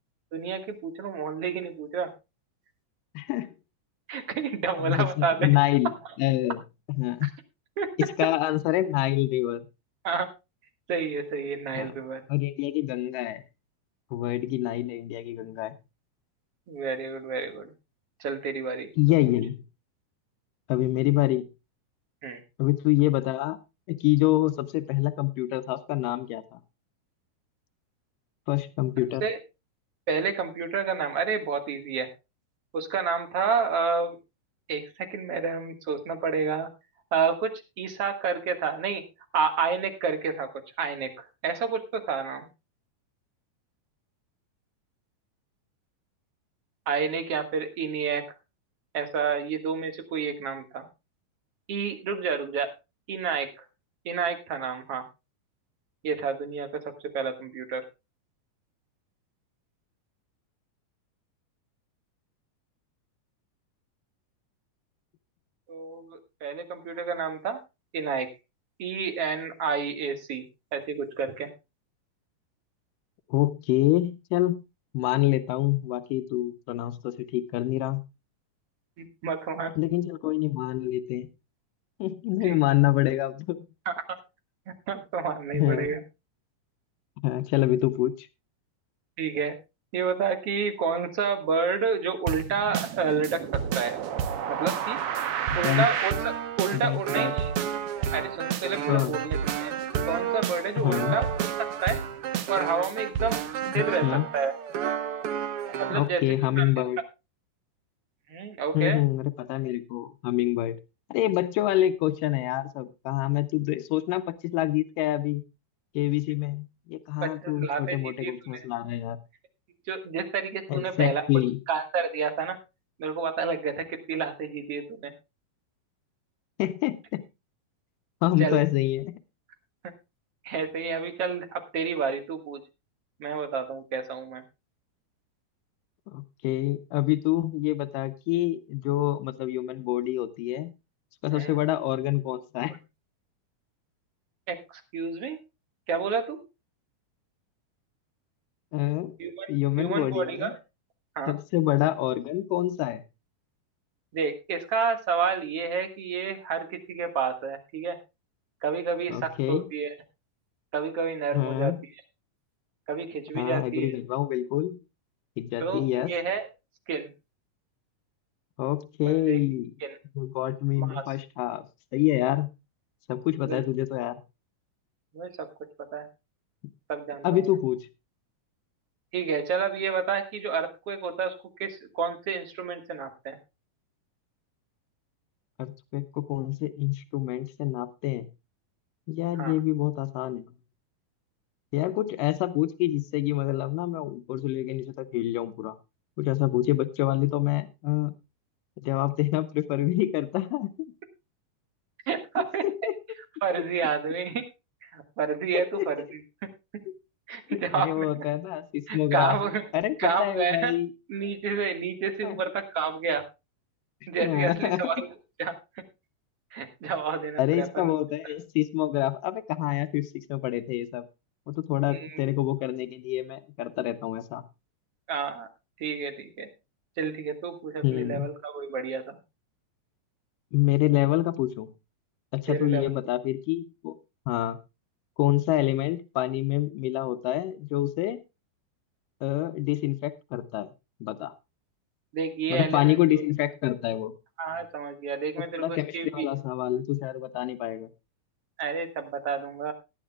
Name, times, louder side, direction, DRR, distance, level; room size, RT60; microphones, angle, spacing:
voice 1, 0.3-2.1 4.1-5.4 7.8-7.9 10.0-10.3 10.9-12.2 16.7-17.7 18.2-18.9 22.2-22.4 29.2-29.4 30.1-32.1 32.7-34.2 34.7-36.7 37.1-39.0 39.3-42.5 46.9-48.2 48.9-50.9 51.7-52.7 53.1-53.6 54.1-55.1 56.0-57.8 65.7-67.6 67.9-68.3 68.8-70.4 70.7-71.5 79.0-79.7 82.4-82.5 83.9-84.0 84.9-86.0 89.2-89.5 89.9-94.0 94.5-95.0 95.5-97.5 98.1-99.7 100.1-101.3 101.6-102.0 102.5-103.4 103.7-104.5 105.8-106.2 106.6-106.7 108.3-109.0 117.2-118.7 119.9-121.2 121.7-122.6 123.0-125.1 128.4-128.6 130.4-132.6 133.2-134.4 141.3-141.6 144.5-145.4 145.9-146.4 149.2-149.5 149.8-150.6 151.2-151.3 154.1-158.0 158.6-159.9 160.7-161.8 162.9-163.9 165.6-166.5 166.9-167.1 169.0-169.4 169.8-170.0 170.8-171.0 173.4-173.6 175.1-175.5 175.9-176.1 176.9-177.5 179.1-183.4 189.4-189.5 202.1-202.7 203.4-204.4 204.8-206.2 207.3-208.1 208.9-209.6 210.0-210.7 211.1-213.2 214.1-215.1 215.4-215.5 216.5-217.9 221.9-222.2 225.1-225.5 225.8-226.5 227.0-229.2 232.5-233.0 242.1-243.2 244.4-246.3 248.6-249.7, right 6 dB, 50° right, 8 dB, 2.4 m, -29 dB
voice 2, 3.2-3.5 4.8-6.6 6.9-7.3 8.0-9.7 11.7-11.9 12.3-13.4 14.1-15.8 19.0-19.6 20.7-21.5 22.6-23.6 23.9-26.6 28.5-29.2 73.3-74.6 74.9-78.0 79.8-81.3 82.0-83.7 85.5-85.9 87.2-88.3 95.6-95.9 96.7-97.3 98.9-99.2 100.8-101.2 103.8-104.2 105.9-107.0 108.7-110.8 111.1-115.4 116.0-119.2 120.7-121.6 126.6-127.2 128.2-129.2 136.1-140.7 141.2-142.8 148.7-149.2 149.5-150.5 151.3-153.0 159.1-159.7 161.3-161.8 163.4-164.8 165.4-166.1 168.6-169.7 170.2-171.7 171.9-172.5 173.1-174.2 177.2-177.9 185.6-188.3 189.1-190.5 191.7-195.8 196.2-198.1 198.8-200.9 202.4-203.0 205.5-206.1 206.9-207.0 207.5-209.4 209.7-210.9 212.2-212.4 214.2-214.8 217.4-221.0 221.5-224.4 227.8-228.3 230.5-231.7 232.3-234.0 234.3-234.6 235.2-238.2 239.2-240.7 241.0-241.3 242.5-244.1 245.4-247.9, left 16 dB, 90° left, 10 dB, 2.4 m, -26 dB
sound 1, 92.3-106.1, right 8 dB, 70° right, 1.4 m, -30 dB
18.5 x 11.5 x 2.3 m, 0.25 s
omnidirectional pair, 3.8 m